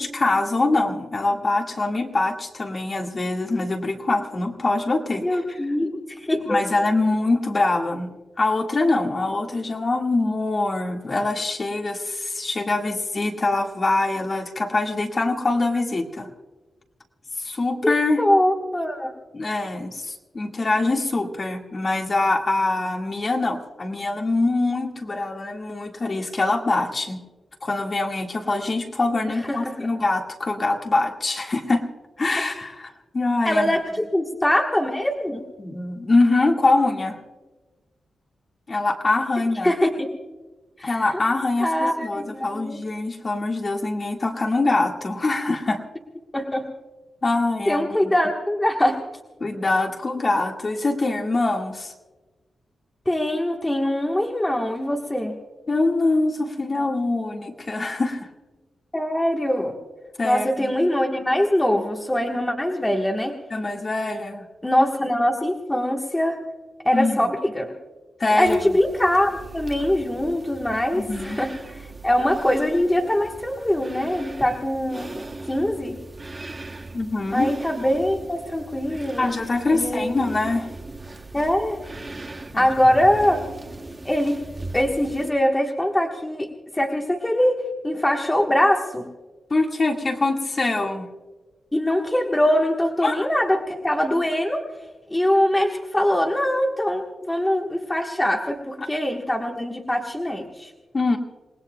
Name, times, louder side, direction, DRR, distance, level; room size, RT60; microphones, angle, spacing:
voice 1, 0.1-5.4 6.5-8.1 8.4-16.3 17.4-18.2 19.3-27.2 27.6-31.8 32.2-33.7 35.6-37.2 38.7-39.7 40.8-45.8 47.2-48.1 49.4-51.9 55.7-58.3 60.2-60.7 63.5-64.5 66.9-67.3 68.2-68.6 71.0-71.4 76.9-77.5 79.2-80.7 82.5-82.7 89.5-91.1 93.0-93.2 100.9-101.2, left 2 dB, 30° left, 2 dB, 1.8 m, -24 dB
voice 2, 5.2-6.6 17.8-19.1 29.5-29.7 33.4-35.4 39.6-40.1 40.8-40.9 41.6-42.8 46.3-46.7 47.7-49.0 53.0-55.4 58.9-59.7 60.2-63.3 64.6-66.4 66.8-67.7 68.4-76.0 77.3-79.3 79.7-80.1 81.3-81.8 82.6-83.4 84.0-84.4 84.7-89.1 91.7-94.6 95.1-100.7, left 1 dB, 10° left, 0 dB, 1.3 m, -22 dB
sound 1, 68.4-85.3, right 2 dB, 20° right, 0.9 m, -39 dB
28.0 x 19.5 x 2.3 m, 1.2 s
wide cardioid pair, 165°, 0 cm